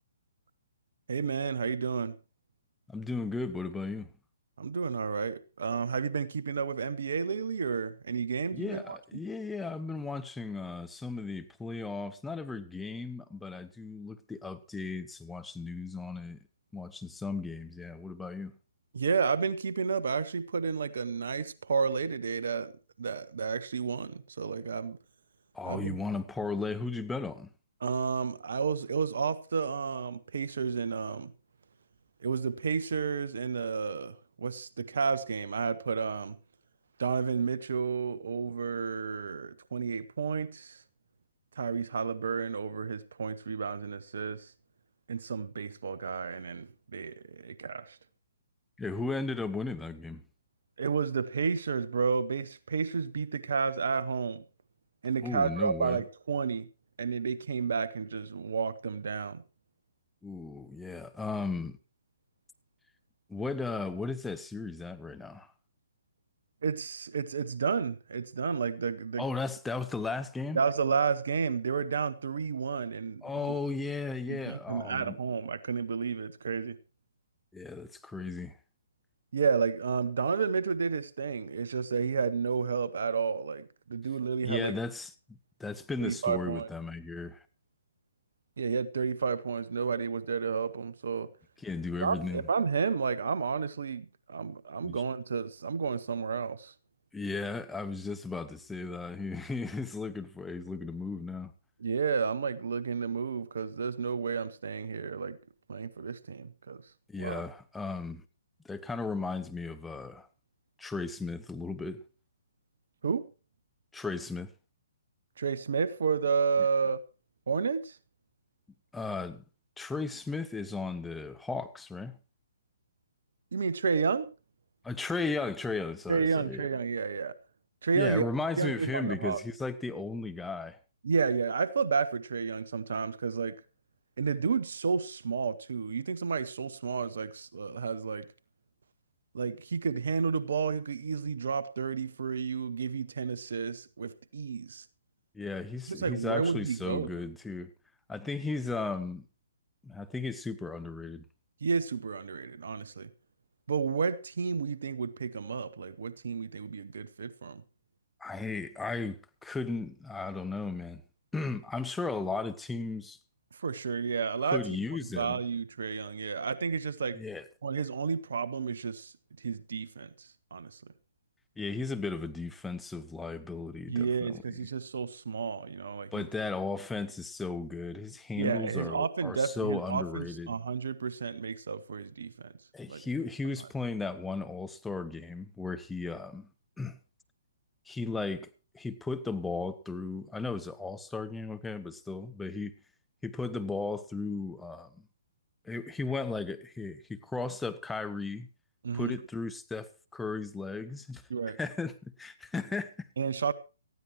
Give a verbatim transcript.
Hey man, how you doing? I'm doing good. What about you? I'm doing all right. Um, have you been keeping up with N B A lately or any games you've been Yeah, watching? yeah, yeah. I've been watching uh, some of the playoffs. Not every game, but I do look at the updates, watch the news on it, watching some games. Yeah. What about you? Yeah, I've been keeping up. I actually put in like a nice parlay today that that that actually won. So like I'm Oh, I've you been want to parlay? Who'd you bet on? um I was it was off the um Pacers and um it was the Pacers and the what's the Cavs game. I had put um Donovan Mitchell over twenty-eight points. Tyrese Halliburton over his points, rebounds, and assists, and some baseball guy, and then they it cashed. Yeah, who ended up winning that game? It was the Pacers, bro. Bas- Pacers beat the Cavs at home, and the Oh, Cavs were no up by way. like twenty, and then they came back and just walked them down. Oh, yeah. Um, what uh what is that series at right now? It's it's it's done. It's done. Like the Oh, the that's that was the last that game? was the last game. They were down three one, and they Oh, yeah, yeah. beat them at Um, home. I couldn't believe it. It's crazy. yeah, that's crazy. Yeah, like um Donovan Mitchell did his thing. It's just that he had no help at all. Like the dude literally had Yeah, like that's that's been the thirty-five story with points. them, I hear. Yeah, he had thirty-five points. Nobody was there to help him. So Can't do if I'm if everything. I'm him, like I'm honestly I'm I'm going to I'm going somewhere else. Yeah, I was just about to say that. He, he's looking for he's looking to move now. Yeah, I'm like looking to move because there's no way I'm staying here like playing for this team. Because wow. Yeah. Um that kind of reminds me of uh Trey Smith a little bit. Who? Trey Smith. Trey Smith for the Hornets? Uh Trey Smith is on the Hawks, right? You mean Trey Young? Uh, Trey Young, Trey Young, sorry, Trey Young, sorry. Trey Young, yeah, yeah. Trey Young, Yeah, it yeah, Trey reminds me Young of is on him the because Hawks. he's like the only guy. Yeah, yeah. I feel bad for Trey Young sometimes because like, and the dude's so small too. You think somebody so small is like s- uh, has like like he could handle the ball. He could easily drop thirty for you, give you ten assists with ease. Yeah, It's he's just like, he's where was actually he so going? good too. I think he's um I think he's super underrated. He is super underrated, honestly. But what team would you think would pick him up? Like, what team would you think would be a good fit for him? I I couldn't I don't know, man. I'm sure a lot of teams For sure, yeah. A lot of could teams would use him. value Trey Young. Yeah, I think it's just like Yeah. well, his only problem is just his defense, honestly. Yeah, he's a bit of a defensive liability, He is because he's definitely. just so small, you know, like he But that offense is so good. His yeah, handles his are offense are definitely so his offense underrated. one hundred percent makes up for his defense. Like He he was playing that one All-Star game where he um he like he put the ball through. I know it's an all-star game, okay, but still, but he he put the ball through. Um, he, he went like he he crossed up Kyrie, put hmm it through Steph Curry's legs, You're right. and, And then shot.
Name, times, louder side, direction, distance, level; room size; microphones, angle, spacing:
voice 1, 1.1-2.2 4.6-9.2 18.9-22.7 23.0-25.0 25.6-26.0 27.8-31.3 32.2-36.4 37.0-40.8 41.6-44.5 45.1-48.0 50.8-54.4 55.0-56.7 57.0-59.4 66.6-69.3 70.5-73.6 74.3-76.8 79.3-84.8 86.0-86.7 88.6-91.3 92.0-96.7 101.8-105.4 105.7-106.8 107.2-107.4 113.0-113.3 115.4-117.0 117.5-118.0 123.5-124.3 126.1-127.3 127.8-128.3 128.6-129.4 131.0-133.6 134.2-138.3 139.3-144.8 145.9-147.1 151.6-153.1 153.7-157.6 163.5-164.6 165.1-167.2 167.6-169.1 169.4-170.8 173.9-176.3 178.4-182.5 182.9-183.0 183.6-183.7 198.8-199.2 201.3-201.6 203.2-203.5, right 5 dB, 65° right, 1.2 m, -31 dB
voice 2, 2.9-4.1 8.5-16.4 16.7-18.5 25.5-27.5 48.8-50.2 55.2-56.0 60.2-61.8 63.3-65.5 69.2-70.6 73.2-75.1 77.5-78.6 84.4-85.1 85.6-87.4 91.6-92.4 94.8-95.0 97.1-101.5 107.1-108.2 108.6-110.3 110.8-112.0 113.9-114.5 118.9-119.4 119.8-122.2 124.8-126.7 127.9-130.8 145.3-147.7 148.1-149.2 149.8-151.2 158.2-161.0 161.3-163.2 164.4-165.4 167.1-167.4 171.6-174.3 176.1-180.6 182.7-186.5 186.8-187.0 187.9-192.8 193.2-195.0 195.6-198.5 198.9-203.1, left 3 dB, 5° left, 1.1 m, -36 dB
19.0 x 14.5 x 3.1 m
figure-of-eight pair, 130°, 0 cm